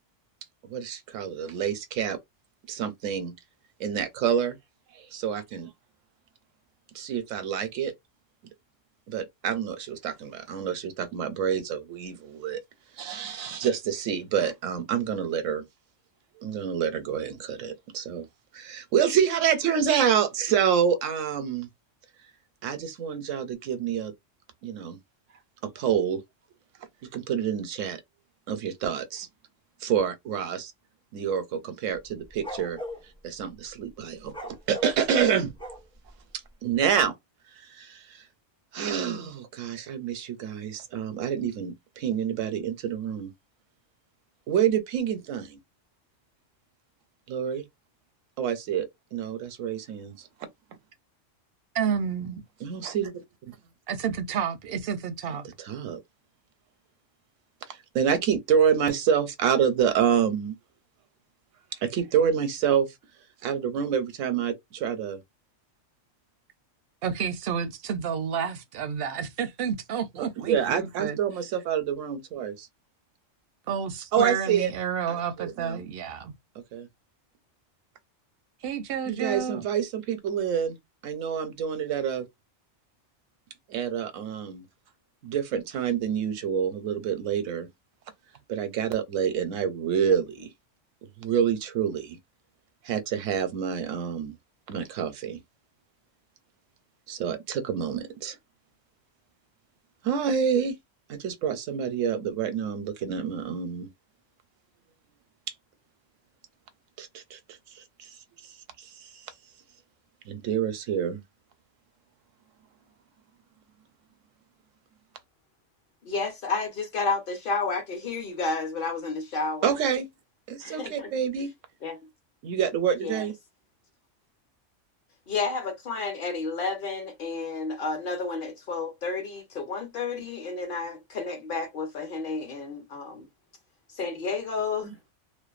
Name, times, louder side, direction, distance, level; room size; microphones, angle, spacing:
voice 1, 0.6-2.2 2.7-3.3 3.8-4.6 4.9-5.7 6.9-7.9 9.1-12.6 12.9-15.6 16.4-18.3 18.5-21.7 22.6-24.1 24.6-25.0 25.6-26.2 27.1-28.0 28.5-29.3 29.8-30.7 31.1-32.8 33.2-35.5 36.6-37.1 37.6-38.2 38.7-43.3 44.5-45.6 47.3-47.6 48.4-50.3 52.6-53.1 55.6-56.0 57.7-60.6 61.7-62.9 63.4-65.2 70.2-72.7 74.1-74.7 75.4-75.8 76.7-76.9 79.1-80.8 81.0-82.2 83.7-84.6 85.2-87.7 88.5-90.5 91.0-92.2 92.8-94.3 94.7-95.4 97.1-98.4 100.0-100.8 101.1-103.9 105.5-105.6 107.0-108.2 108.8-109.3 110.2-111.2 119.6-120.1 120.5-121.5 122.4-123.3 134.8-134.9, right 8 dB, 85° right, 1.0 m, -27 dB
sound 1, 32.1-33.0 34.3-36.1, left 1 dB, 5° left, 0.5 m, -38 dB
voice 2, 51.7-52.4 53.9-55.5 67.0-71.2 73.7-76.3 78.6-79.7, right 7 dB, 65° right, 0.6 m, -30 dB
voice 3, 116.0-119.7 120.6-121.1 121.8-122.0 122.9-123.3 125.3-133.3 133.9-134.9, left 4 dB, 50° left, 0.9 m, -31 dB
2.6 x 2.2 x 2.3 m
omnidirectional pair, 1.3 m